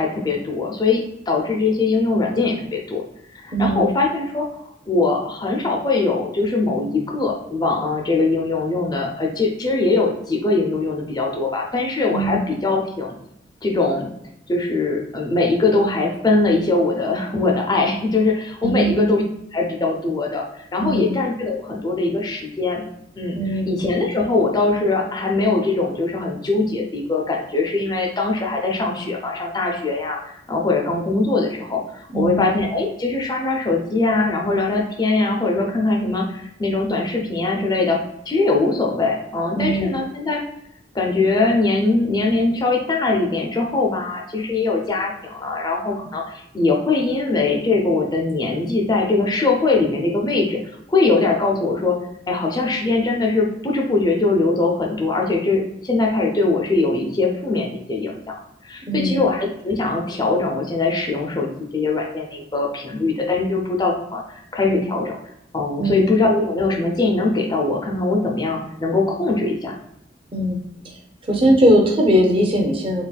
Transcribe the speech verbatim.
特别多，所以导致这些应用软件也特别多。然后我发现说，我很少会有就是某一个网啊这个应用用的，呃，其其实也有几个应用用的比较多吧，但是我还比较挺这种。就是呃每一个都还分了一些我的我的爱，就是我每一个都还比较多的，然后也占据了我很多的一个时间。嗯，以前的时候我倒是还没有这种就是很纠结的一个感觉，是因为当时还在上学嘛，上大学呀，然后或者刚工作的时候，我会发现，哎，就是刷刷手机啊，然后聊聊天呀，或者说看看什么那种短视频啊之类的，其实也无所谓。嗯，但是呢，现在。感觉年年龄稍微大一点之后吧，其实也有家庭了，然后可能也会因为这个我的年纪在这个社会里面这个位置，会有点告诉我说，哎，好像时间真的是不知不觉就流走很多，而且这现在开始对我是有一些负面的一些影响。所以其实我还挺想要调整我现在使用手机这些软件的一个频率的，但是就不知道怎么开始调整。嗯，所以不知道你有没有什么建议能给到我，看看我怎么样能够控制一下。嗯，首先就特别理解你现在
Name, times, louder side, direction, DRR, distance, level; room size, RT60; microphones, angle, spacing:
voice 1, 0.0-3.0 3.3-4.5 4.9-13.1 13.6-14.1 14.5-19.2 19.5-22.8 23.2-30.2 30.5-31.8 32.1-38.0 38.3-40.4 40.9-50.6 50.9-52.0 52.3-64.2 64.5-65.2 65.5-69.7, left 3 dB, 25° left, 0 dB, 0.5 m, -21 dB
voice 2, 3.5-3.9 12.1-12.4 18.6-19.0 20.8-21.1 23.4-23.7 32.1-32.5 39.5-40.0 58.9-59.2 65.8-66.1 70.3-70.6 71.3-73.1, equal, 30° right, 0 dB, 0.7 m, -19 dB
4.0 x 3.1 x 2.3 m, 0.78 s
head